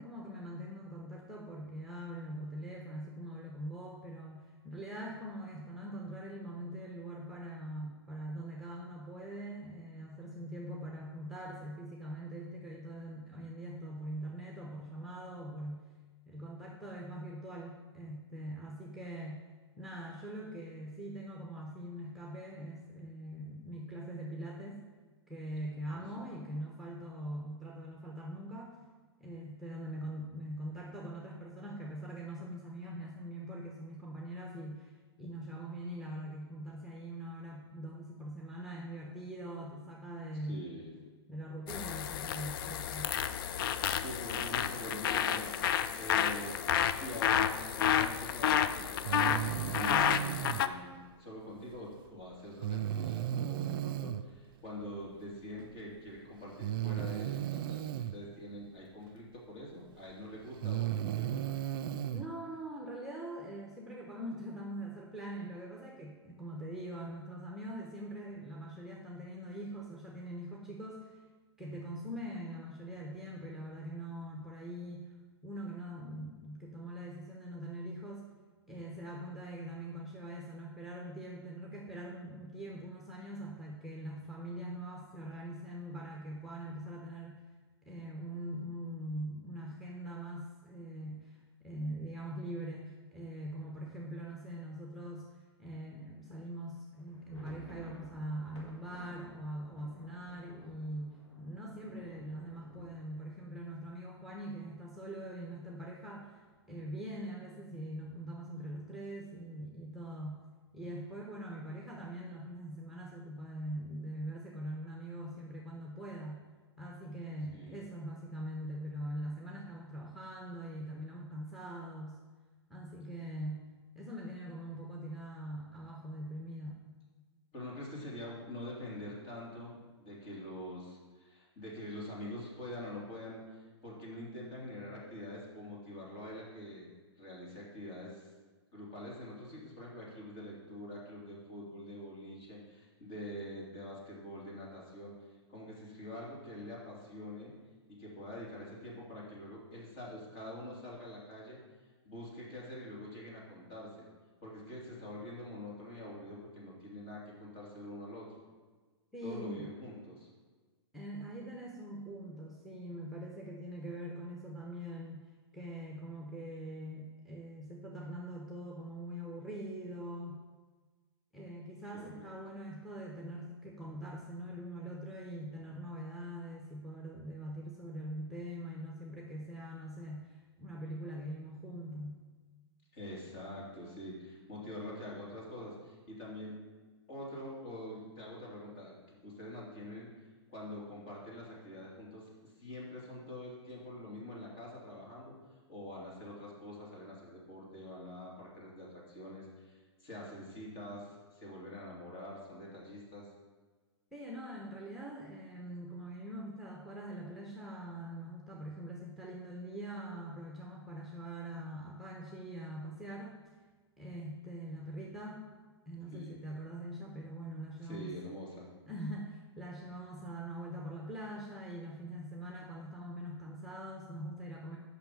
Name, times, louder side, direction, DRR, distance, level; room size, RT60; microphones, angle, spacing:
voice 1, 0.0-15.9 16.3-19.4 19.8-24.8 25.3-28.8 29.2-34.9 35.2-40.6 41.3-43.1 62.1-71.1 71.6-75.1 75.4-78.3 78.7-87.4 87.8-95.3 95.6-106.4 106.7-110.4 110.7-116.4 116.8-122.2 122.7-123.6 123.9-126.8 159.1-159.7 160.9-165.2 165.5-170.4 171.3-182.2 204.1-213.4 214.0-215.4 215.9-218.2 218.9-224.8, right 1 dB, ahead, -1 dB, 1.0 m, -43 dB
voice 2, 25.7-26.3 40.4-41.0 43.9-46.5 47.0-47.5 47.8-61.6 117.5-117.8 127.5-136.9 137.2-138.3 138.7-145.1 145.5-147.5 147.9-151.6 152.0-154.1 154.4-158.3 159.2-160.3 171.9-172.3 182.9-186.6 187.1-188.9 189.2-190.1 190.5-195.4 195.7-203.3 216.1-216.4 217.8-218.7, left 1 dB, 40° left, -4 dB, 3.0 m, -45 dB
sound 1, 41.7-50.7, left 9 dB, 55° left, 0.5 m, -31 dB
Breathing, 49.0-50.6 52.6-54.2 55.6-55.7 56.6-58.1 59.7-59.8 60.5-62.2, right 11 dB, 55° right, 0.4 m, -35 dB
sound 2, 96.9-104.7 105.0-105.1 105.4-105.6 106.1-106.6, left 1 dB, 90° left, 2.6 m, -55 dB
5.9 x 5.9 x 6.9 m, 1.4 s
hypercardioid pair, 115°, 14 cm